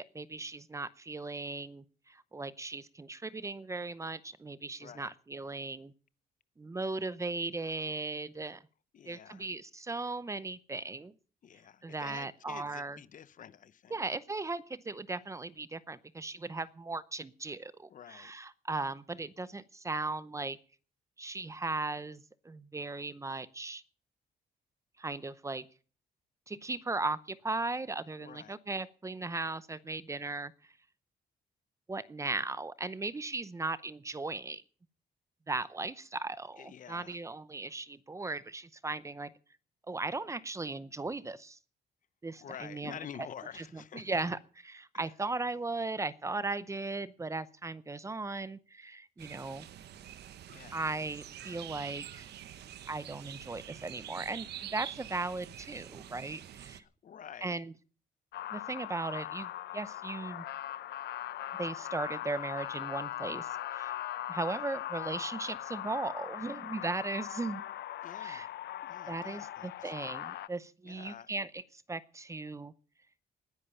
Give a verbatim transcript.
maybe she's not feeling like she's contributing very much. Maybe she's not Right. feeling motivated. There could Yeah. be so many things Yeah. If they had that kids, it'd are be different, I think. yeah, if they had kids, it would definitely be different because she would have more to do. Right. Um, but it doesn't sound like she has very much kind of like to keep her occupied other than like, Right. okay, I've cleaned the house, I've made dinner. What now? And maybe she's not enjoying that Y lifestyle. Not yeah. e only is she bored, but she's finding like, "Oh, I don't actually enjoy this this Right. Not dynamic as anymore. much as I" Yeah. I thought I would, I thought I did, but as time goes on, you know, Yeah. I feel like I don't enjoy this anymore, and that's a valid too, right? Right. And the thing about it, you yes, you they started their marriage in one place. However, relationships evolve. That is Yeah. Yeah, it that is the does. thing. This you Yeah. can't expect to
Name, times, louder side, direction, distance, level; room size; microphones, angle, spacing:
voice 1, 0.0-5.9 6.6-8.6 9.0-11.1 11.8-13.0 13.9-20.6 21.2-23.8 25.0-25.7 26.5-30.5 31.9-34.6 35.5-39.3 39.9-41.6 42.2-43.0 43.6-44.4 44.6-49.7 50.7-52.3 52.9-56.8 57.4-57.7 58.5-60.4 61.6-63.9 64.3-67.6 68.2-68.5 69.1-72.7, right 3 dB, 20° right, 0.7 m, -37 dB
voice 2, 8.9-9.5 11.4-14.0 17.9-18.3 28.2-28.6 36.6-37.2 42.3-44.1 44.9-45.1 50.5-50.8 57.0-57.6 68.0-68.5 68.8-69.9 70.8-71.3, left 9 dB, 50° left, 0.8 m, -48 dB
sound 1, 49.2-56.8, right 11 dB, 90° right, 1.2 m, -46 dB
sound 2, 58.3-70.5, left 12 dB, 90° left, 0.8 m, -40 dB
20.0 x 10.0 x 5.7 m
cardioid pair, 150°, 17 cm